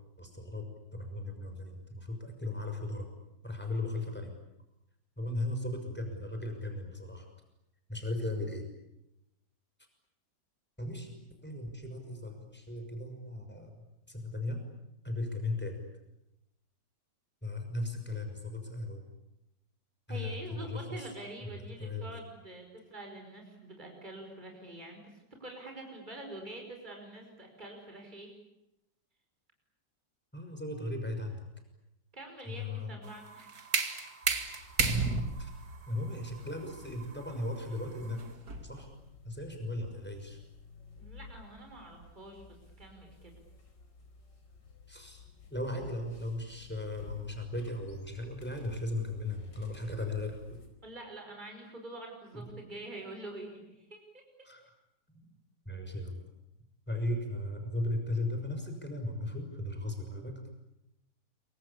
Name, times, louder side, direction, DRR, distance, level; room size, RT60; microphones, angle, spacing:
voice 1, 0.2-0.7 0.9-3.1 3.4-4.3 5.2-7.3 7.9-8.7 10.8-11.1 11.4-14.6 15.0-15.8 17.4-19.0 20.1-21.0 21.8-22.1 30.3-31.4 32.5-33.0 34.8-35.5 35.9-38.2 38.6-38.9 39.2-40.4 44.9-45.2 45.5-50.4 52.3-52.5 54.4-54.6 55.6-56.2 56.9-60.5, left 2 dB, 5° left, 4 dB, 6.2 m, -37 dB
voice 2, 20.1-28.3 32.1-33.6 41.0-42.4 42.8-43.3 50.8-54.2, right 1 dB, 25° right, 2 dB, 5.6 m, -46 dB
sound 1, 33.0-38.8, right 4 dB, 55° right, 2.6 m, -34 dB
sound 2, 34.2-50.7, left 3 dB, 80° left, 5.3 m, -53 dB
27.5 x 25.0 x 8.6 m, 0.89 s
omnidirectional pair, 1.9 m